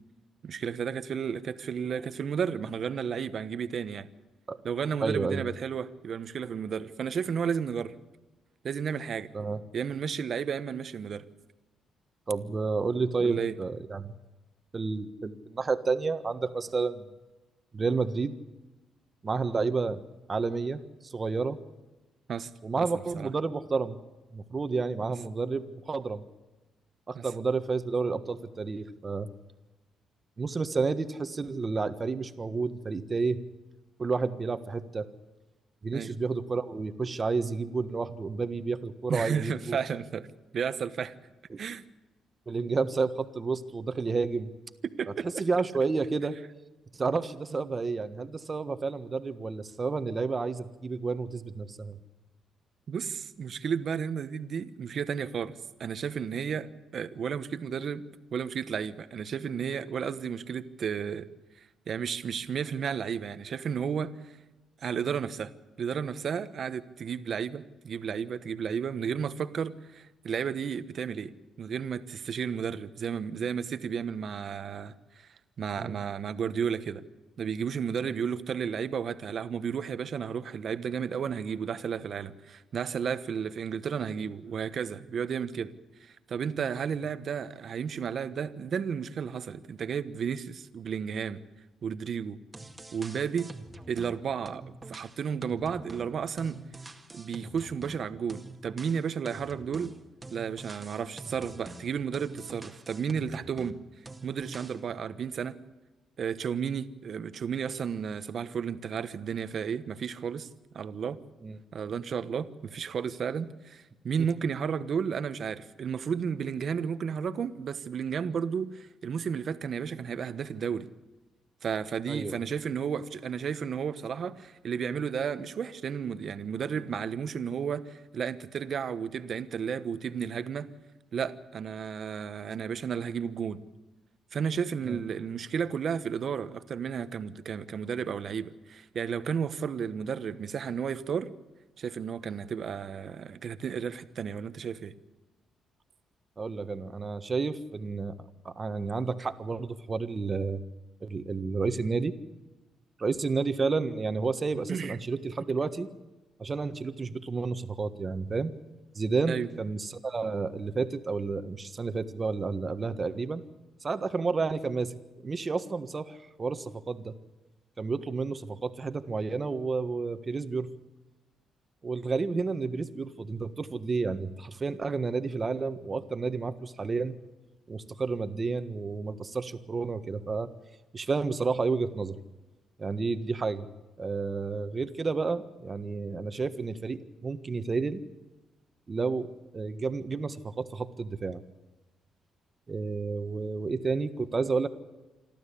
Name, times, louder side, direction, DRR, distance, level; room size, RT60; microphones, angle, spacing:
voice 1, 0.4-4.1 4.6-8.0 8.6-9.3 9.7-11.2 13.2-13.5 22.3-22.5 22.8-22.9 23.2-23.3 27.1-27.3 35.9-36.1 39.1-40.3 40.5-41.1 41.6-41.8 45.0-45.4 52.9-55.5 55.8-58.0 58.3-61.3 61.9-64.3 64.8-65.5 65.8-75.3 75.6-77.0 77.4-85.7 86.0-91.4 91.8-92.4 92.9-93.5 93.9-96.6 97.1-99.9 100.3-103.8 104.2-105.5 106.2-110.5 110.7-111.2 111.7-120.9 121.6-130.7 131.1-133.6 134.3-141.3 141.8-144.9 154.7-155.0 159.3-159.5, right 7 dB, 55° right, 12 dB, 1.2 m, -33 dB
voice 2, 5.0-5.4 9.3-9.6 12.3-14.1 14.7-17.1 17.7-18.3 19.2-20.0 20.3-21.6 22.6-23.9 24.3-26.2 27.1-29.3 30.4-33.4 34.0-35.1 35.8-39.8 41.5-41.6 42.5-44.5 45.4-46.3 46.9-52.0 75.8-76.0 111.4-111.6 122.1-122.4 134.8-135.0 146.4-150.6 151.0-152.1 153.0-155.9 156.4-158.5 158.9-163.4 163.8-164.9 165.2-167.1 167.8-170.7 171.8-177.1 177.7-180.5 180.9-182.2 182.8-183.7 184.0-188.0 188.9-189.3 189.5-191.4 192.7-194.7, right 4 dB, 35° right, 10 dB, 1.4 m, -30 dB
sound 1, 92.5-94.2 94.5-98.0 98.3-103.8 104.1-104.8, right 2 dB, 15° right, 1.9 m, -46 dB
27.5 x 12.5 x 8.4 m, 1.1 s
cardioid pair, 90°, 0 cm